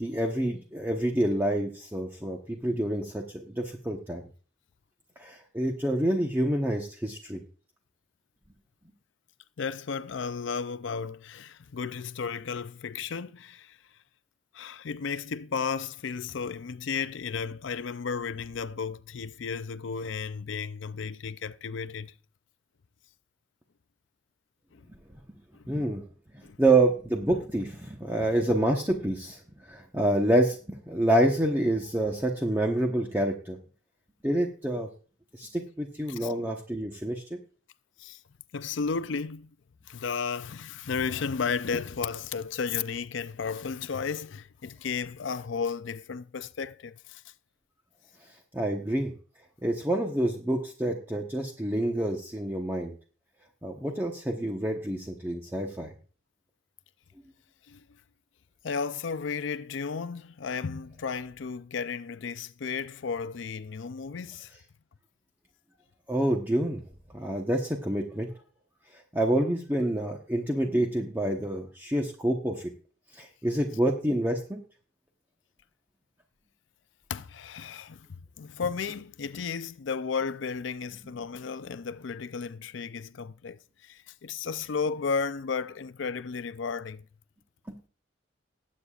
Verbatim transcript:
the every everyday lives of uh, people during such a difficult time. It uh, really humanized history. That's what I love about good historical fiction. It makes the past feel so immediate. It, um, I remember reading the book Thief years ago and being completely captivated. Hmm. The the Book Thief uh, is a masterpiece. Uh, Les Liesel is uh, such a memorable character. Did it uh, stick with you long after you finished it? Absolutely. The narration by death was such a unique and powerful choice. It gave a whole different perspective. I agree. It's one of those books that uh, just lingers in your mind. Uh, what else have you read recently in sci-fi? I also read Dune. I am trying to get into the spirit for the new movies. Oh, Dune. Uh, that's a commitment. I've always been uh, intimidated by the sheer scope of it. Is it worth the investment? For me, it is. The world building is phenomenal and the political intrigue is complex. It's a slow burn but incredibly rewarding.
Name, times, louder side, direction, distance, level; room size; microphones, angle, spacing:
voice 1, 0.0-4.2 5.2-7.4 25.7-26.0 26.3-33.6 34.2-34.9 35.3-37.4 48.5-49.1 49.6-52.9 53.6-55.9 66.1-66.8 67.1-68.3 68.9-72.7 73.1-74.6 87.7-87.8, right 1 dB, 10° right, 1.0 m, -27 dB
voice 2, 9.6-13.8 14.5-22.1 24.7-24.8 25.5-25.6 26.4-26.6 36.1-36.3 38.0-38.2 38.5-39.5 39.9-47.2 57.7-57.8 58.6-64.5 77.1-87.0, left 5 dB, 70° left, 0.5 m, -34 dB
20.0 x 8.5 x 2.4 m
head